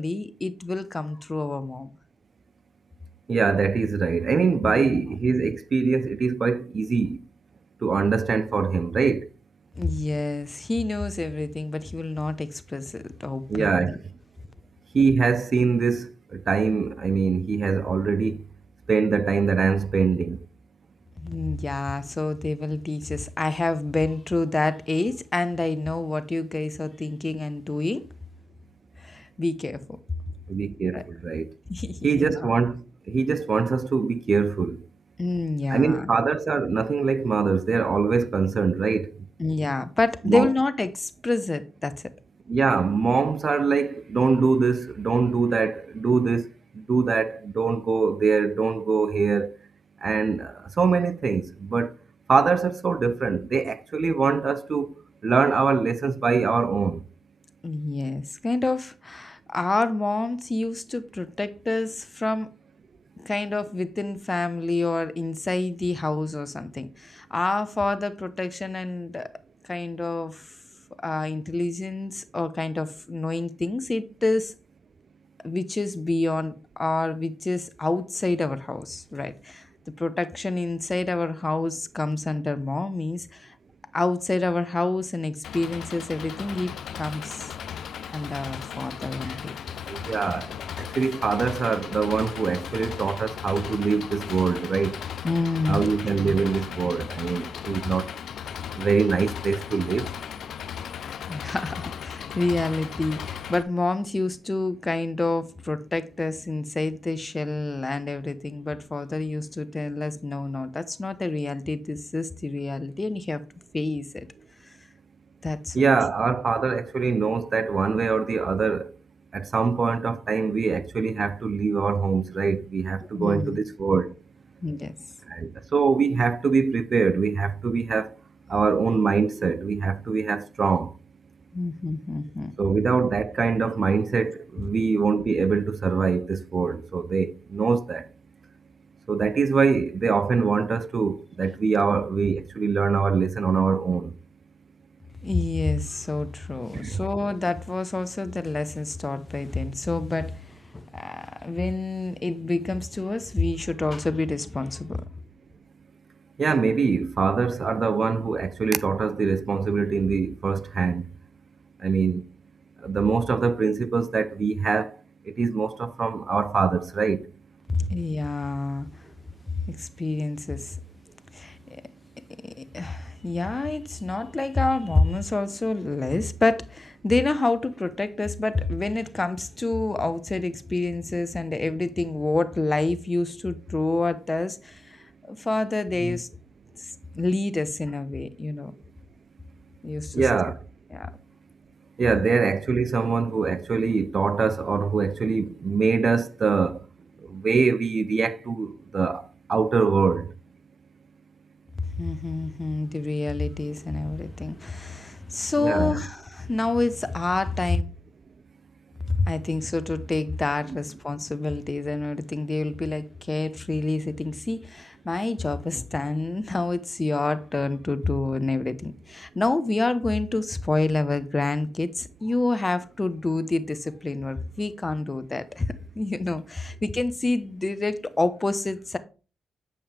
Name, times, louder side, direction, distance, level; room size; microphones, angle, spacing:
voice 1, 0.0-1.9 4.6-5.0 9.8-14.0 21.2-28.1 29.0-29.8 30.9-31.0 31.7-32.3 35.2-36.1 39.4-41.9 57.6-62.5 63.2-69.3 69.7-70.4 71.0-74.5 75.4-79.6 80.0-83.5 83.9-87.5 88.1-89.5 90.3-90.4 95.2-95.8 101.3-113.4 113.7-114.3 115.4-115.8 123.2-123.6 124.6-124.9 131.5-132.5 145.2-155.0 167.7-169.1 169.7-170.7 171.3-171.8 172.4-185.0 185.3-186.3 187.1-188.7 189.8-190.2 190.9-191.1 202.0-207.9 209.1-225.7 226.0-229.0, left 2 dB, 30° left, 0.9 m, -28 dB
voice 2, 3.3-7.2 7.8-9.3 13.5-14.0 14.9-18.4 18.9-20.4 30.5-31.5 32.0-34.9 35.7-39.3 40.2-40.5 42.5-49.5 50.0-51.9 52.3-54.9 55.2-57.0 89.3-89.4 89.9-95.0 95.7-98.2 98.7-100.1 115.7-118.9 119.3-124.2 125.3-128.2 128.5-130.9 132.6-138.1 139.1-144.2 146.7-147.0 156.4-161.1 161.8-162.2 162.8-165.0 165.2-167.2 190.1-190.6 192.0-196.9 197.2-200.3 205.6-206.0, right 5 dB, 55° right, 0.6 m, -24 dB
Engine, 85.4-103.6, left 8 dB, 75° left, 0.6 m, -36 dB
8.8 x 5.5 x 3.4 m
supercardioid pair, 50°, 0 cm